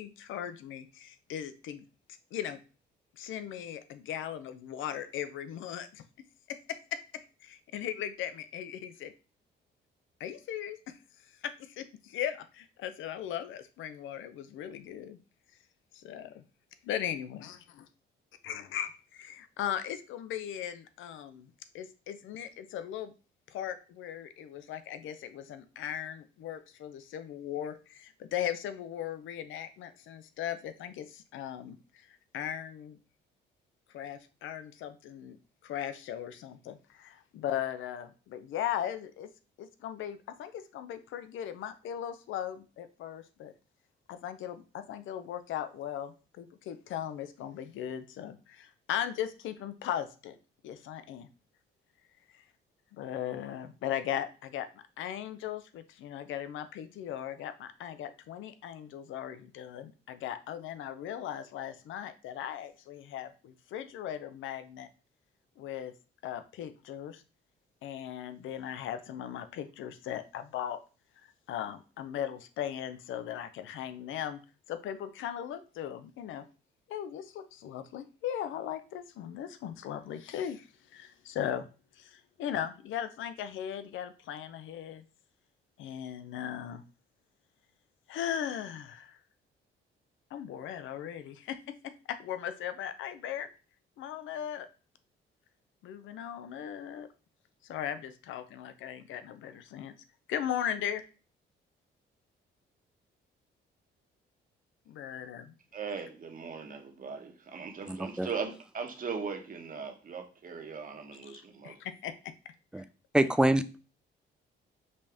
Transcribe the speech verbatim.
charge me to, to you know, send me a gallon of water every month. And he looked at me and he, he said, "Are you serious?" I said, "Yeah." I said, "I love that spring water. It was really good." So, but anyway, uh, it's gonna be in um, it's it's it's a little part where it was like, I guess it was an iron works for the Civil War, but they have Civil War reenactments and stuff. I think it's um, iron craft, iron something craft show or something. But uh, but yeah, it's it's it's gonna be. I think it's gonna be pretty good. It might be a little slow at first, but I think it'll I think it'll work out well. People keep telling me it's gonna be good, so I'm just keeping positive. Yes, I am. But uh, but I got I got my angels, which you know I got in my P T R. I got my I got twenty angels already done. I got oh then I realized last night that I actually have refrigerator magnet with uh, pictures, and then I have some of my pictures that I bought um, a metal stand so that I could hang them, so people kind of look through them. You know, oh, this looks lovely. Yeah, I like this one. This one's lovely too. So. You know, you got to think ahead. You got to plan ahead. And uh, I'm wore out already. I wore myself out. Hey, Bear, come on up. Moving on up. Sorry, I'm just talking like I ain't got no better sense. Good morning, dear. But uh, Hey, good morning, everybody. I'm just, I'm still, I'm, I'm still waking up. Y'all carry on. I'm in listening mode. Hey, Quinn.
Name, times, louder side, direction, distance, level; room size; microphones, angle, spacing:
voice 1, 0.0-1.8 2.3-2.6 3.2-6.0 6.5-7.0 7.4-9.1 10.2-11.0 11.4-15.2 15.9-16.4 16.8-17.6 18.4-23.1 23.5-31.8 32.1-33.0 33.9-35.4 35.6-39.3 39.6-43.5 44.1-50.3 50.6-51.3 52.9-64.9 65.6-65.9 66.2-67.2 67.8-70.8 71.5-74.4 74.7-76.4 76.9-80.7 80.9-81.7 82.0-85.0 85.8-86.8 88.1-89.2 90.3-93.5 94.0-94.7 95.8-97.1 97.7-99.9 100.3-101.0 104.9-105.5 111.3-112.3 113.2-113.3, left 10 dB, 80° left, 0.6 m, -38 dB
voice 2, 105.7-111.8, right 5 dB, 45° right, 1.1 m, -39 dB
voice 3, 107.9-108.3 112.7-112.8 113.1-113.8, right 1 dB, 5° right, 0.3 m, -26 dB
5.3 x 2.7 x 3.4 m
cardioid pair, 90°, 20 cm